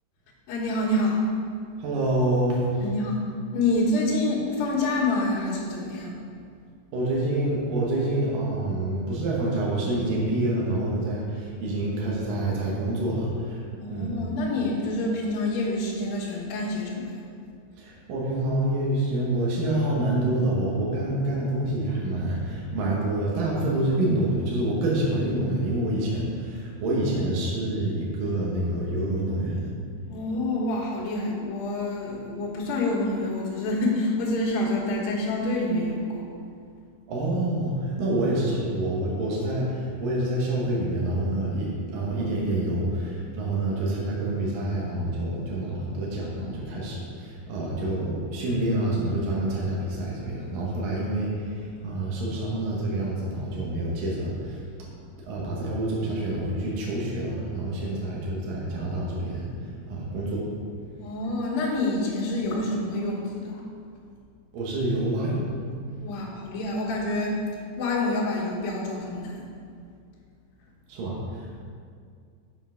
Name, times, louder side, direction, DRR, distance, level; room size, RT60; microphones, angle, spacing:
voice 1, 0.5-1.2 2.8-3.2 3.5-6.1 13.8-17.2 30.1-36.3 61.0-63.6 66.0-67.4 67.8-69.5, left 2 dB, 75° left, -6 dB, 2.9 m, -27 dB
voice 2, 1.8-2.8 6.9-14.2 17.8-29.7 37.1-54.6 55.2-60.5 64.5-65.5 70.9-71.6, right 1 dB, 70° right, -4 dB, 2.8 m, -27 dB
7.1 x 5.8 x 5.6 m, 2.2 s
omnidirectional pair, 4.2 m